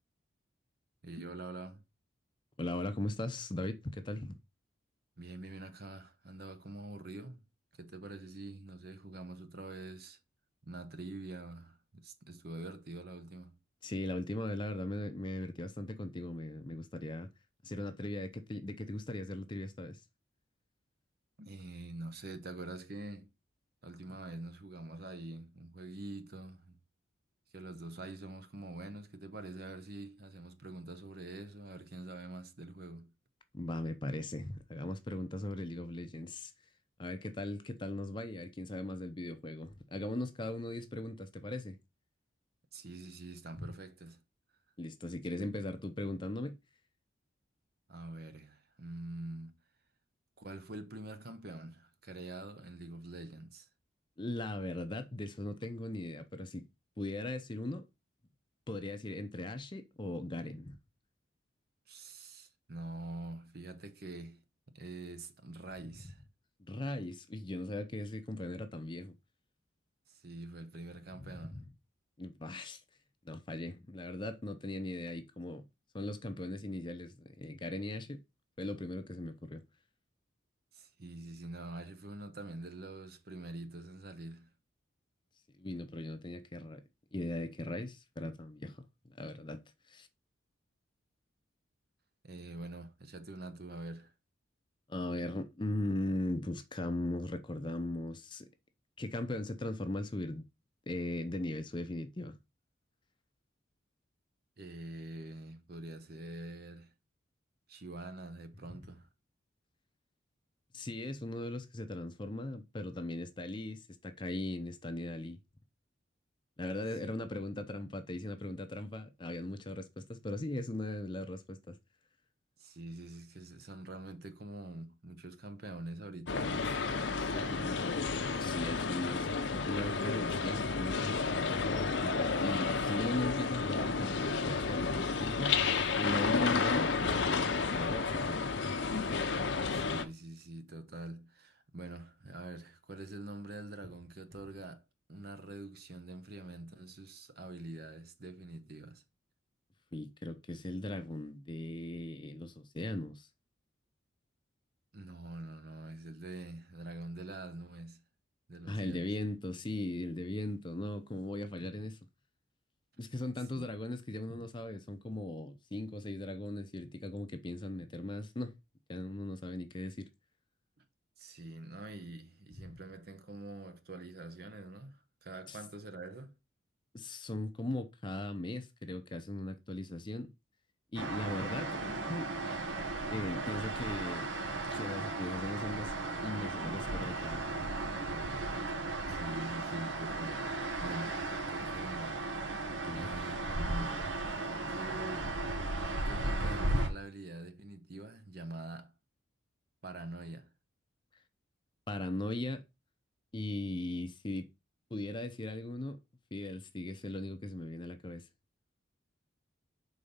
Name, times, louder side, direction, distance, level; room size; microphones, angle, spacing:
voice 1, 1.0-1.8 5.2-7.4 7.8-10.2 10.6-13.5 21.4-23.3 23.8-26.8 27.5-33.1 42.7-44.2 45.4-45.5 47.9-49.6 50.4-53.7 61.9-64.4 64.7-66.2 70.1-71.7 80.7-84.5 92.2-94.1 104.6-106.9 107.7-109.1 117.0-117.1 122.6-127.9 139.7-149.0 154.9-158.0 158.5-159.1 163.5-163.6 170.8-170.9 171.2-176.4 189.1-192.3 192.9-194.1 194.7-195.3 196.0-198.9 199.8-200.5, right 2 dB, 50° right, 0.8 m, -45 dB
voice 2, 2.6-4.4 13.8-17.3 17.6-20.0 33.5-36.5 37.0-41.8 43.6-43.7 44.8-46.6 54.2-56.6 57.0-57.8 58.7-60.8 66.6-69.2 71.4-71.7 72.2-72.8 73.2-75.6 75.9-78.2 78.6-79.6 85.6-86.8 87.1-89.6 89.9-90.1 94.9-98.5 99.0-100.5 100.9-102.4 110.7-115.4 116.6-121.8 128.4-135.7 136.0-138.5 149.9-153.3 158.6-162.0 163.0-168.5 168.9-170.1 172.6-172.7 175.5-175.6 176.9-180.3 180.9-182.3 183.1-184.3 184.7-185.9 186.2-187.4 192.8-193.1 201.9-202.6 203.3-204.5 204.9-206.0 206.3-208.3, left 1 dB, 25° left, 0.6 m, -39 dB
sound 1, 126.3-140.1, left 4 dB, 65° left, 0.7 m, -31 dB
Birmingham-erdington-canal-hotel-extractor-fan, 181.0-196.9, right 2 dB, 70° right, 1.2 m, -35 dB
5.1 x 4.0 x 5.5 m
head